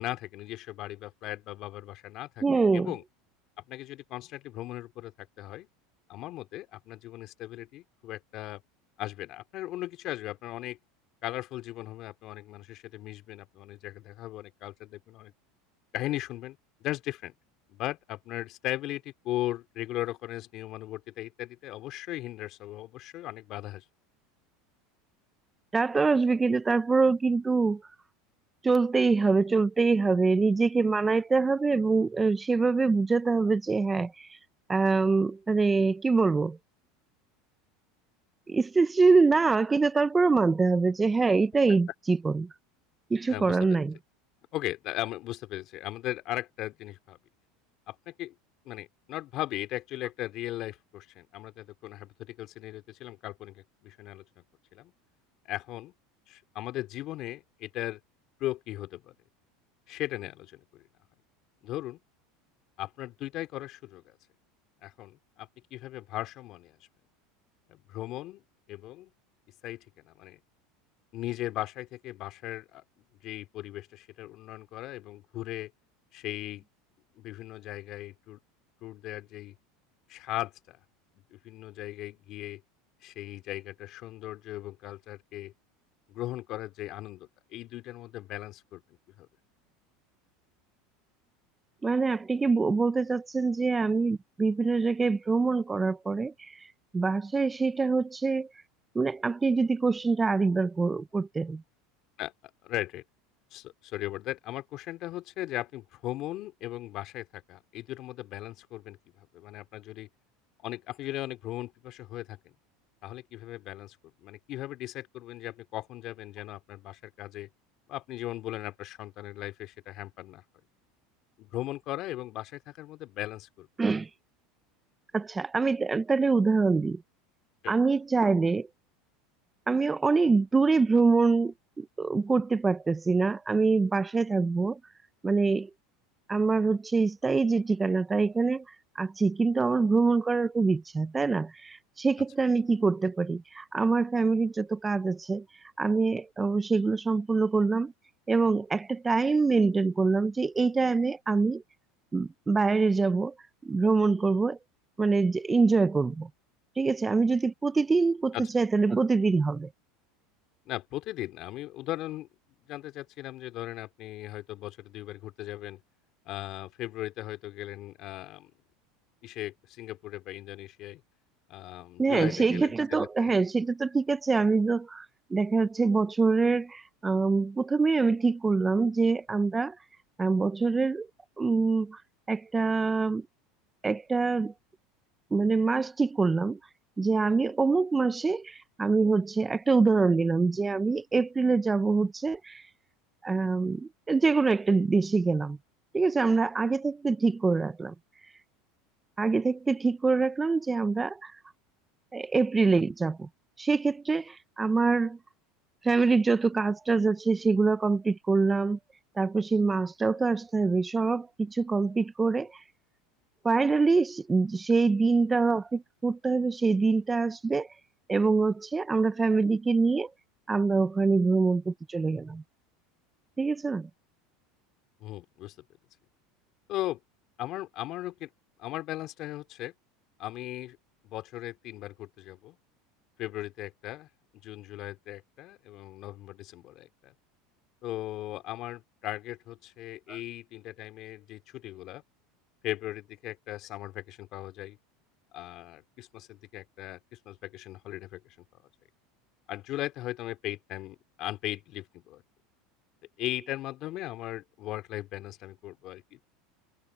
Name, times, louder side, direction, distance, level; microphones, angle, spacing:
voice 1, 0.0-2.4 2.7-3.0 3.7-5.7 6.1-8.6 9.0-10.8 11.2-15.3 15.9-17.3 17.7-23.8 41.7-41.8 43.3-43.6 44.5-47.2 47.9-48.3 48.6-54.2 54.7-54.9 55.4-55.9 56.3-58.0 58.4-59.1 59.9-60.6 61.6-62.0 62.8-64.0 64.8-66.8 67.7-68.4 68.7-69.1 69.6-70.4 71.1-72.8 73.2-75.7 76.1-76.6 77.2-78.4 78.8-79.5 80.1-80.8 81.3-82.6 83.0-85.5 86.1-88.8 89.2-89.3 102.2-102.3 102.6-103.0 103.5-110.1 110.6-112.4 113.0-114.0 114.2-117.5 117.9-120.4 121.4-123.7 127.6-127.7 158.3-158.5 160.7-162.3 162.7-165.8 166.2-168.5 169.2-171.0 171.5-173.3 225.0-225.5 226.7-227.0 227.4-228.3 228.6-229.7 230.2-230.8 231.1-232.6 233.2-234.1 234.4-237.1 237.8-242.0 242.6-244.8 245.3-247.0 247.2-248.2 249.5-252.2 253.2-256.2, left 15 dB, 50° left, 3.1 m, -38 dB
voice 2, 2.4-2.9 25.7-27.8 28.6-34.3 34.7-36.6 38.5-42.5 43.1-43.9 91.8-96.6 96.9-98.5 98.9-101.6 123.8-124.1 125.1-127.0 127.7-128.7 129.7-134.8 135.2-135.7 136.3-138.6 138.9-145.4 145.8-147.9 148.3-151.6 152.1-153.3 153.6-154.6 155.0-156.3 156.8-159.7 172.0-179.7 180.2-181.1 181.4-182.0 182.3-183.2 183.8-184.5 185.3-186.6 187.0-192.6 193.2-195.6 195.9-197.9 199.2-201.3 202.1-203.3 203.6-205.2 205.8-208.8 209.2-212.5 213.4-217.7 218.1-220.1 220.5-222.4 223.4-223.9 240.1-240.2, right 4 dB, 15° right, 0.9 m, -25 dB
hypercardioid pair, 100°, 0 cm